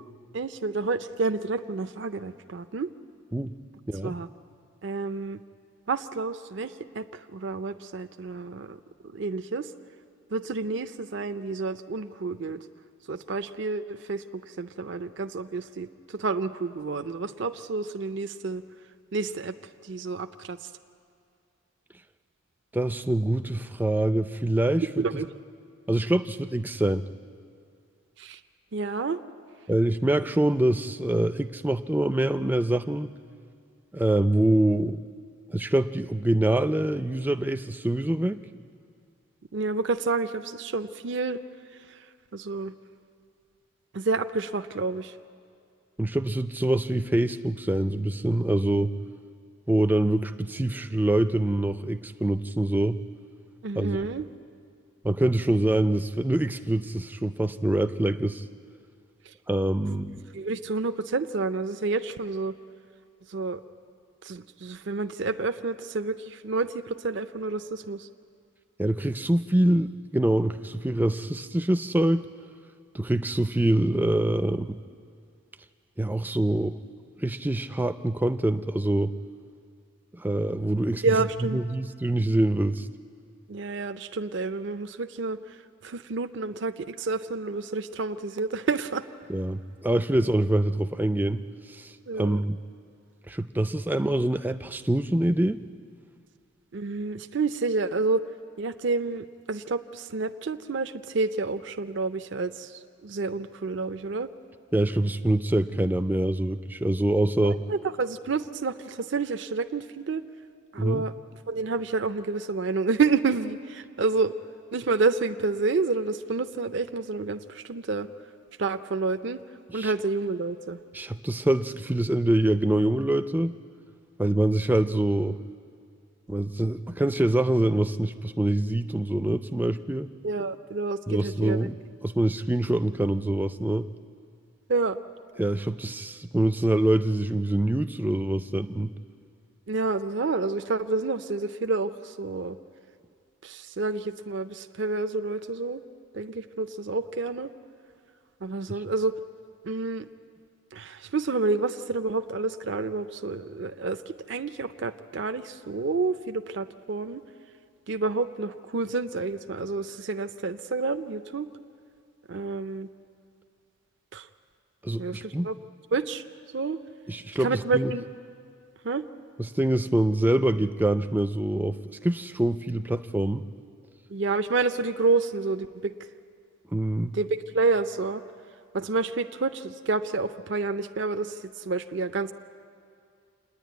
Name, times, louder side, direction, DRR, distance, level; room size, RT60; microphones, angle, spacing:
voice 1, 0.3-2.9 4.0-4.3 4.8-5.4 5.9-8.8 9.1-9.7 10.3-12.6 13.1-18.6 19.1-19.6 19.8-20.6 25.0-25.3 28.2-28.4 28.7-29.2 39.5-41.4 41.9-42.0 42.3-42.7 43.9-45.1 53.6-54.3 59.3-59.4 59.9-62.6 63.3-63.6 64.2-68.1 81.0-81.6 83.5-85.6 85.8-89.0 90.1-90.3 92.1-92.4 96.7-98.2 98.6-104.3 107.4-110.2 110.7-111.1 111.5-114.3 114.7-118.1 118.6-119.4 119.7-120.8 130.2-131.7 134.7-135.0 139.7-142.6 143.4-145.8 146.1-147.5 148.4-149.1 149.6-150.1 150.7-157.2 157.9-161.5 162.3-162.9 164.1-164.3 165.0-165.5 165.9-166.2 166.5-166.8 167.4-168.1 168.8-169.1 174.1-175.9 177.1-178.2 178.7-182.3, right 3 dB, 60° right, 9 dB, 0.5 m, -29 dB
voice 2, 3.9-4.2 22.7-24.9 25.9-27.1 29.7-33.1 33.9-35.0 35.5-38.4 46.0-48.9 49.7-53.0 53.7-54.0 55.0-58.4 59.5-60.2 68.8-72.2 72.9-74.8 76.0-76.8 77.2-79.1 80.1-81.0 81.4-82.9 89.3-91.4 91.7-92.6 93.3-95.6 104.7-107.6 110.8-111.0 119.7-119.9 120.9-123.5 124.2-125.4 126.3-130.1 131.1-133.9 135.4-138.9 164.8-165.5 167.1-167.9 169.4-173.4 176.7-177.1, right 1 dB, 10° right, 9 dB, 0.4 m, -25 dB
27.0 x 10.0 x 9.3 m, 2.3 s
head